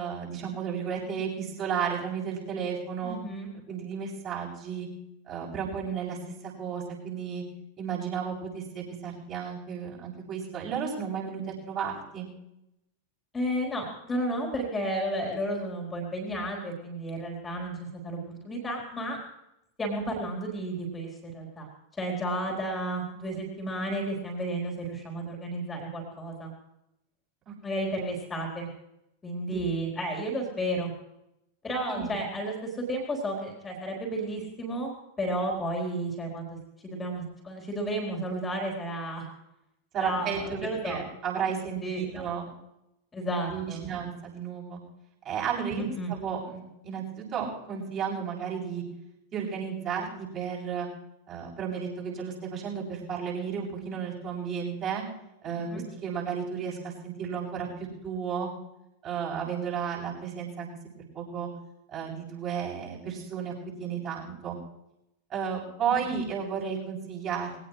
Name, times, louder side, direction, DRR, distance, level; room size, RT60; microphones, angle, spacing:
voice 1, 0.0-3.2 3.7-4.9 5.3-6.2 6.6-7.4 7.8-12.3 27.5-27.6 29.5-29.7 31.9-32.2 39.9-42.5 43.5-44.8 45.2-45.8 46.1-48.8 49.3-50.9 51.3-55.0 55.4-55.7 56.0-58.5 59.0-60.7 61.1-61.5 61.9-63.5 63.8-64.6 65.3-67.5, right 7 dB, 30° right, -4 dB, 7.9 m, -33 dB
voice 2, 3.0-3.5 13.3-19.2 19.8-21.7 22.0-26.5 27.6-28.7 29.2-30.9 31.6-34.9 35.2-36.6 36.8-39.3 40.0-41.0 41.8-42.3 43.1-43.8 45.7-46.1 55.5-55.8, right 1 dB, 15° left, 0 dB, 4.2 m, -32 dB
22.5 x 18.0 x 3.3 m, 0.84 s
figure-of-eight pair, 90°, 0 cm